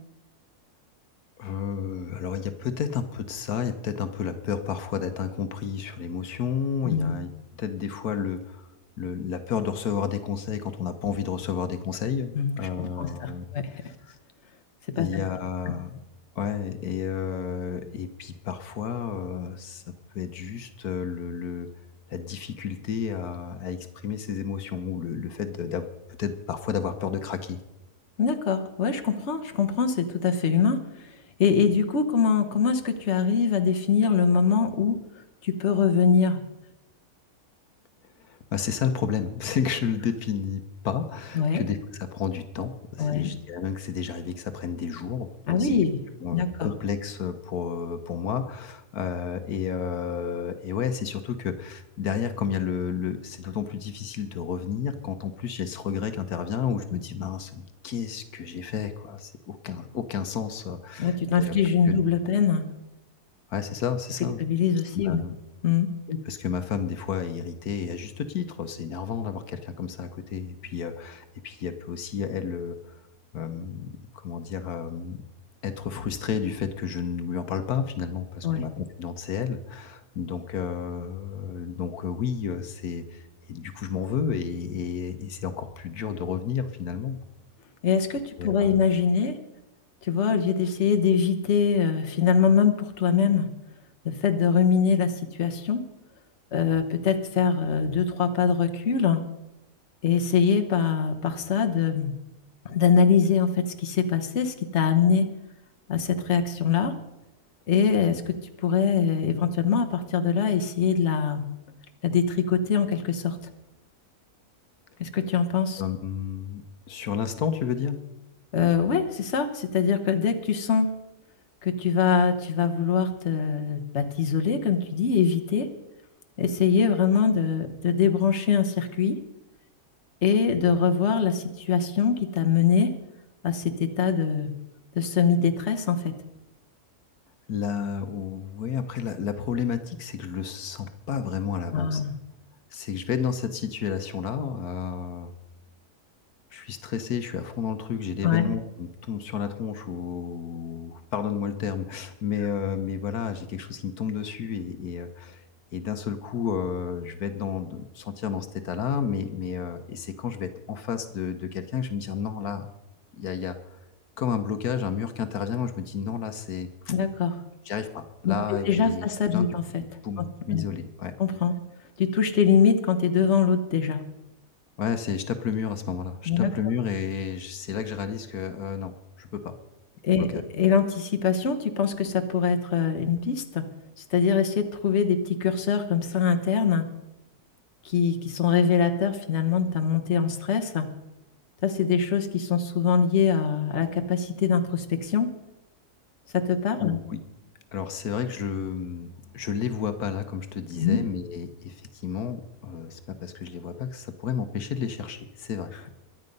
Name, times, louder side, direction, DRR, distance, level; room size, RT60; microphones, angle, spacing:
voice 1, 1.4-7.3 7.6-8.7 9.0-13.4 13.8-14.2 14.9-16.0 16.3-21.7 22.1-25.9 26.2-27.6 38.3-45.8 46.2-61.5 61.8-61.9 63.5-64.4 65.0-65.3 66.1-73.0 73.3-75.2 75.6-87.2 88.4-88.7 115.8-118.0 137.5-142.0 142.7-145.3 146.5-155.4 155.7-162.7 163.2-163.8 164.2-166.9 167.6-169.1 169.3-169.5 170.0-171.1 174.8-179.6 180.2-180.4 196.8-197.2 197.7-205.9, left 7 dB, 80° left, 9 dB, 1.4 m, -31 dB
voice 2, 6.8-7.2 12.3-13.8 15.0-15.2 15.7-15.8 28.2-30.8 31.4-35.0 35.4-36.4 41.3-41.6 43.0-43.3 45.5-46.0 46.3-46.7 61.0-62.6 64.2-65.2 65.6-65.9 78.4-78.7 87.8-89.4 90.0-93.5 94.0-95.1 95.4-95.8 96.5-99.2 100.0-102.1 102.6-105.3 105.9-106.9 107.7-108.4 108.6-111.5 112.0-113.4 115.0-115.8 118.5-120.9 121.6-125.7 126.4-129.2 130.2-132.9 133.4-134.5 134.9-136.1 141.7-142.1 148.2-148.5 166.9-167.4 168.2-168.4 168.7-169.8 170.5-170.7 171.2-171.5 172.0-174.0 176.3-176.5 180.0-183.6 184.1-186.8 187.8-190.9 191.6-195.3 196.3-197.0 200.7-201.0, left 6 dB, 50° left, 6 dB, 1.4 m, -23 dB
23.0 x 8.8 x 5.3 m, 0.94 s
omnidirectional pair, 1.6 m